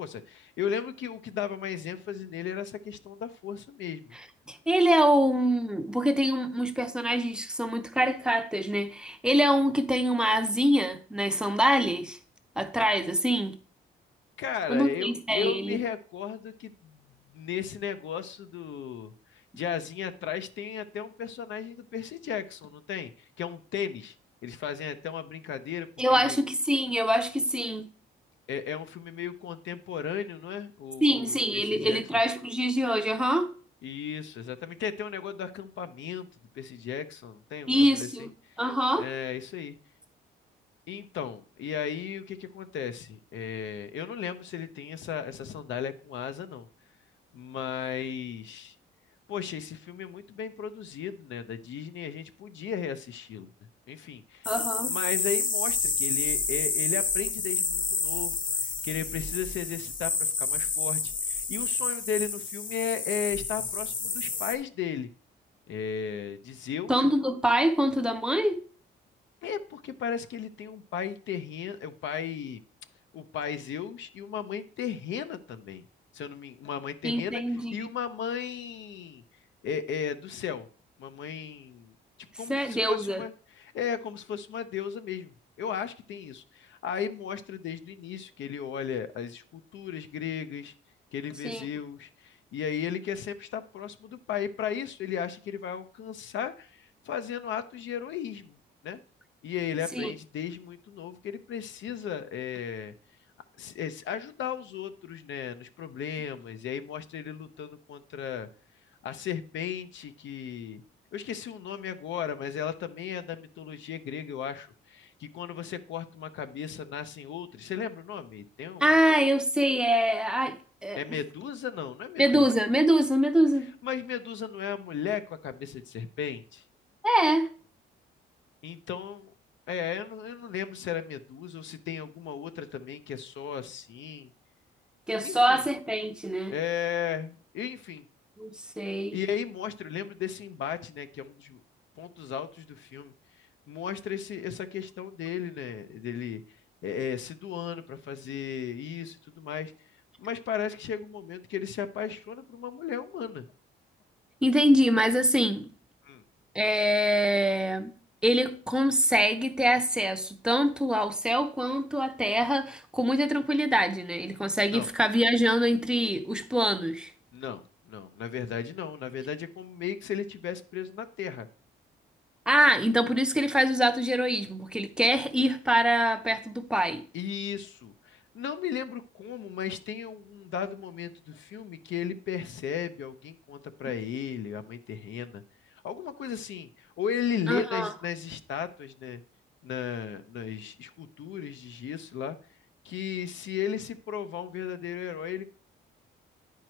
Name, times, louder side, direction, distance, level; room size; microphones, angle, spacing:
voice 1, 0.0-4.2 14.4-17.0 17.3-23.1 23.4-24.1 24.4-26.4 28.5-32.0 33.8-36.3 36.5-38.3 39.0-39.8 40.9-46.7 47.3-48.7 49.3-53.5 53.9-65.1 65.7-67.1 69.4-72.6 73.1-75.8 76.1-77.4 77.7-79.2 79.6-80.7 81.0-81.9 82.4-85.3 85.6-90.7 91.1-98.6 98.8-99.0 99.4-102.9 103.6-108.5 109.0-110.8 111.1-118.9 121.0-122.5 123.8-126.6 128.6-129.3 129.7-134.3 135.2-135.7 136.5-138.0 138.8-141.6 142.0-143.1 143.7-146.4 146.8-149.7 150.2-153.5 156.0-156.2 164.7-164.9 167.3-171.5 177.1-185.4 185.7-189.2 189.6-192.4 192.8-195.5, left 8 dB, 70° left, 0.6 m, -35 dB
voice 2, 4.5-12.2 12.6-13.6 14.7-15.8 26.0-27.9 31.0-33.5 37.7-38.3 38.6-39.1 54.5-54.9 66.9-68.6 77.0-77.9 82.5-83.2 91.4-91.7 99.9-100.1 118.8-121.0 122.2-123.7 127.0-127.5 135.1-136.5 138.4-138.5 138.8-139.2 154.4-155.7 156.5-157.9 158.2-167.1 172.5-177.0 183.8-183.9 187.5-187.9, equal, 5° right, 0.7 m, -25 dB
sound 1, 54.4-64.5, left 5 dB, 45° left, 0.9 m, -29 dB
9.1 x 4.7 x 4.4 m
cardioid pair, 90°, 20 cm